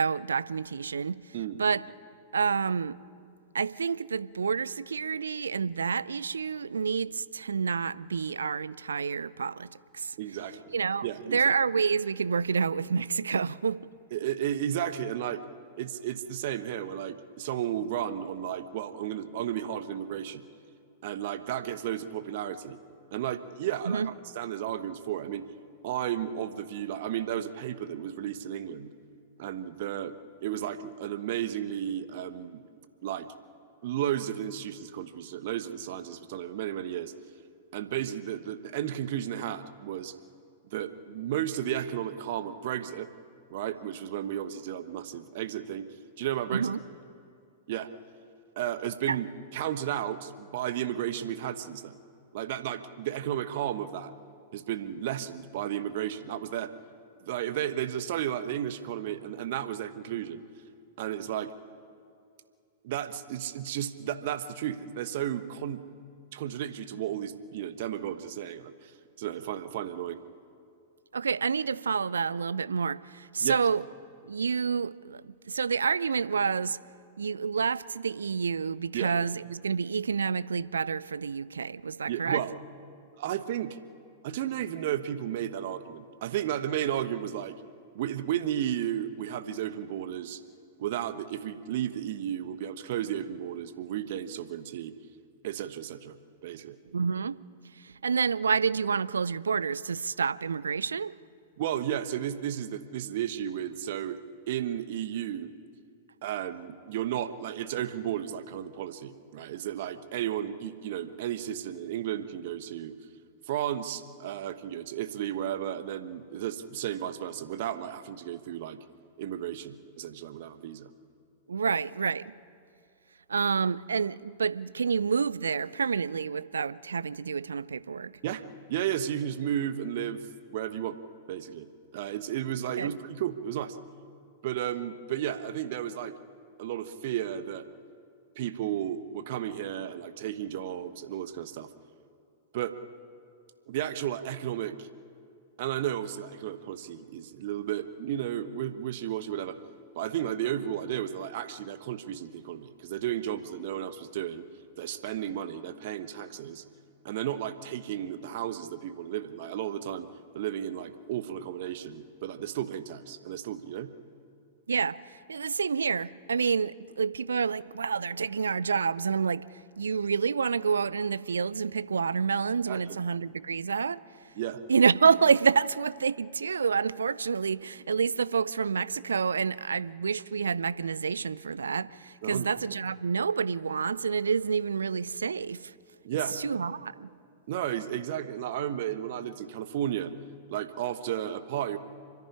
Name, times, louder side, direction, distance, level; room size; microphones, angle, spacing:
voice 1, 0.0-1.2 1.6-1.8 2.3-3.0 3.5-9.7 9.9-10.1 10.7-13.8 23.9-24.1 46.5-46.8 49.1-49.2 71.1-73.8 74.2-76.8 77.2-82.4 96.9-97.4 97.8-101.1 121.5-122.3 123.3-128.1 132.8-132.9 164.7-165.0 165.3-169.4 169.8-174.0 174.7-185.7 186.3-187.1, right 6 dB, 70° right, 0.5 m, -28 dB
voice 2, 10.2-10.6 11.0-11.5 14.1-15.4 15.8-20.4 21.0-22.8 23.1-25.4 25.8-28.9 29.4-30.1 30.4-32.6 33.0-33.3 33.8-37.1 37.7-40.1 40.7-43.1 43.5-45.8 46.2-46.7 47.7-47.9 48.6-52.0 52.3-54.1 54.5-56.7 57.2-60.4 61.0-61.5 62.8-65.8 66.3-68.9 69.2-70.2 73.4-73.6 78.9-79.1 82.1-82.5 83.2-83.8 84.2-87.6 87.9-90.4 90.8-94.9 95.4-96.2 96.4-96.8 101.6-104.2 104.5-105.5 106.2-112.9 113.5-118.8 119.2-120.9 128.2-128.4 128.7-130.2 130.5-131.0 131.3-131.7 131.9-133.8 134.4-136.1 136.6-137.7 138.3-141.7 142.5-142.7 143.7-144.9 145.6-149.6 149.9-154.4 154.8-156.6 157.0-160.1 160.3-163.9 172.7-173.0 174.4-174.6 182.2-182.5 186.0-186.4 187.5-190.1 190.5-191.8, right 11 dB, 50° right, 1.2 m, -33 dB
30.0 x 11.0 x 9.9 m
figure-of-eight pair, 100°, 0 cm